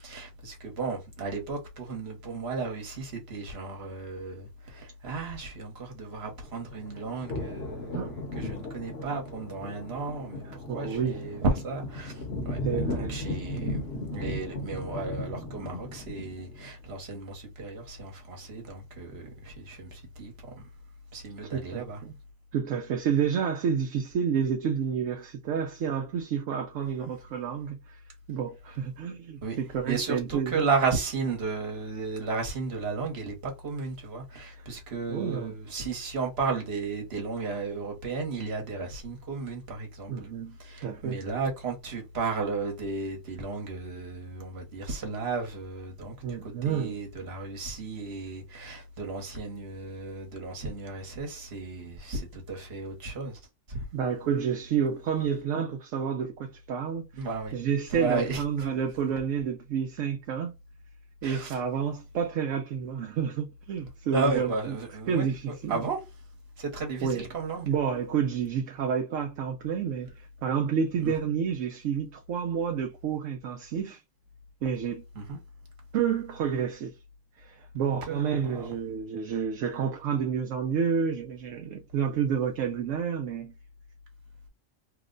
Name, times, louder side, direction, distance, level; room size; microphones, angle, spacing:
voice 1, 0.0-10.5 10.7-13.8 14.1-20.3 21.1-22.0 29.4-40.1 40.6-53.4 53.7-53.8 57.1-57.6 57.9-58.7 61.2-61.6 64.1-66.0 66.6-67.7 71.0-71.1 75.1-75.4 78.1-78.2 78.4-78.7, right 4 dB, 55° right, 1.2 m, -34 dB
sound 1, 6.3-16.7, left 2 dB, 55° left, 0.9 m, -36 dB
voice 2, 10.7-11.2 12.6-13.2 13.6-14.0 21.5-22.1 22.5-28.0 28.3-30.5 35.1-35.5 40.1-41.2 46.2-46.9 53.9-57.1 57.5-60.5 61.2-64.5 65.1-65.8 67.0-67.3 67.7-74.0 74.6-75.0 75.9-76.9 77.4-83.5, right 7 dB, 70° right, 0.9 m, -29 dB
2.9 x 2.1 x 3.6 m
omnidirectional pair, 1.4 m